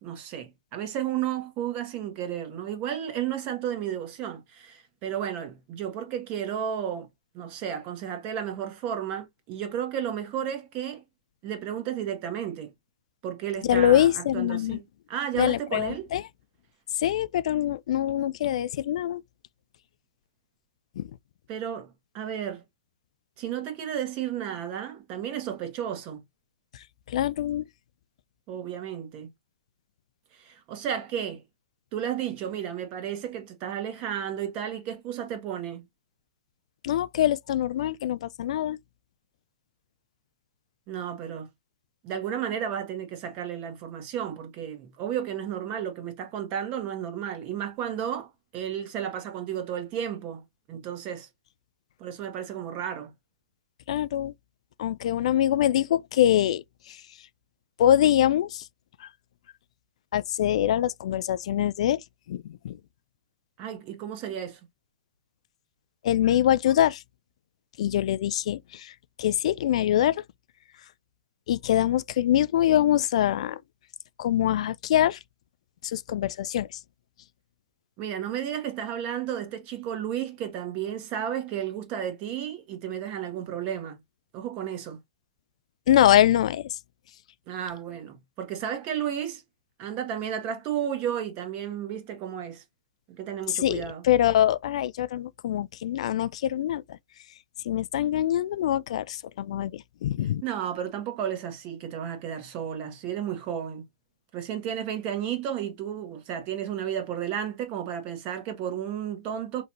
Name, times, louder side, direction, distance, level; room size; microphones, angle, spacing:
voice 1, 0.0-7.1 7.3-11.0 11.4-12.7 13.2-14.8 15.1-16.1 21.5-22.6 23.4-26.2 28.5-29.3 30.3-31.4 31.9-35.8 40.9-41.5 42.0-50.4 50.7-51.3 52.0-53.1 63.6-64.6 78.0-84.0 84.3-85.0 87.5-89.4 89.8-92.6 93.1-94.0 100.4-103.8 104.3-109.6, right 9 dB, 35° right, 1.5 m, -33 dB
voice 2, 13.7-14.8 15.4-16.2 17.0-19.2 21.0-21.1 27.1-27.6 36.8-38.8 53.9-54.3 54.8-57.0 57.8-58.6 59.0-59.1 60.1-62.0 62.3-62.8 66.0-67.0 67.8-68.9 69.2-70.2 71.5-73.6 74.2-75.2 75.8-76.7 85.9-86.7 93.6-97.0 97.7-100.4, left 11 dB, 60° left, 0.3 m, -24 dB
5.6 x 3.1 x 2.7 m
figure-of-eight pair, 110°, 4 cm